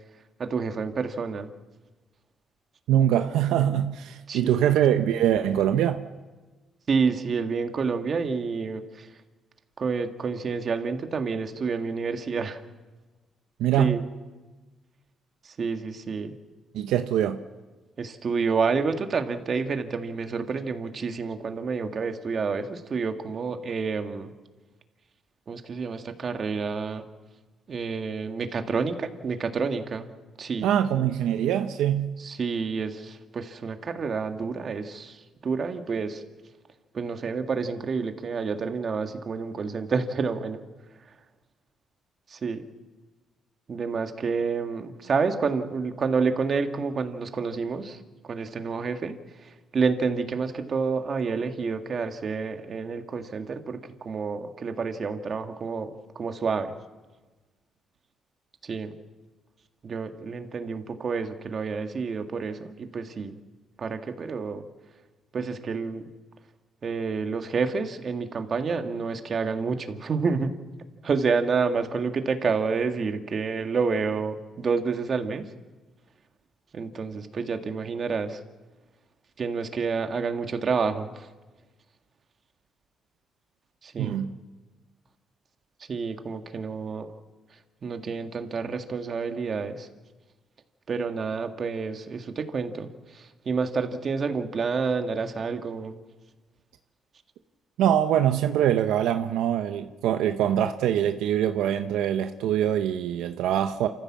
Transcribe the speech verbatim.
a tu jefa en persona. Nunca. ¿Y tu Sí, jefe vive en Colombia? sí, sí, él vive en Colombia y co- coincidencialmente también estudió en mi universidad. Mira, Sí, sí, sí, sí. ¿y qué estudió? Estudió algo totalmente diferente. A mí me sorprendió muchísimo cuando me dijo que había estudiado eso. Estudió como, em, ¿cómo es que se llama esta carrera? Eh, mecatrónica, mecatrónica. Sí, Ah, como ingeniería, sí. sí, es pues es una carrera dura, es dura y pues, pues no sé, me parece increíble que haya terminado así como en un call center, pero bueno, sí. De más que, mm, ¿sabes? Cuando, cuando hablé con él, como cuando nos conocimos, con este nuevo jefe, le entendí que más que todo había elegido quedarse en el call center porque como que le parecía un trabajo como, como suave. Sí, yo le entendí un poco eso, que lo había decidido por eso. Y pues sí, ¿para qué? Pero pues es que el- eh, los jefes en mi campaña no es que hagan mucho. O sea, nada más con lo que te acabo de decir, que lo veo dos veces al mes. Entonces, pues ya te imaginarás que no es que ha- hagan mucho trabajo. Sí, Mm. sí, como que no, no tienen tantas responsabilidades. Pero nada, pues eso te cuento. ¿Y más tarde tienes algún plan? ¿Harás algo? No, bueno, siempre de lo que hablamos, ¿no? El, co- el contraste y el equilibrio por ahí entre el estudio y el trabajo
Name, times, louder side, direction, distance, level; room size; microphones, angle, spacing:
voice 1, 0.4-1.5 4.3-4.7 6.9-9.1 9.8-12.6 13.8-14.1 15.4-16.3 18.0-24.3 25.5-27.1 27.7-30.1 30.4-30.7 32.2-36.2 36.9-40.6 42.3-42.6 43.7-56.7 58.6-58.9 59.8-63.4 63.8-64.6 65.3-66.1 66.8-70.6 71.0-75.5 76.7-78.4 79.4-81.3 83.8-84.2 85.9-87.1 87.8-89.9 90.9-96.0, right 5 dB, 45° right, 1.9 m, -29 dB
voice 2, 2.9-6.0 13.6-14.0 16.7-17.4 30.6-32.1 84.0-84.3 97.8-103.9, right 10 dB, 90° right, 0.8 m, -23 dB
28.0 x 15.0 x 7.4 m
cardioid pair, 90°, 0 cm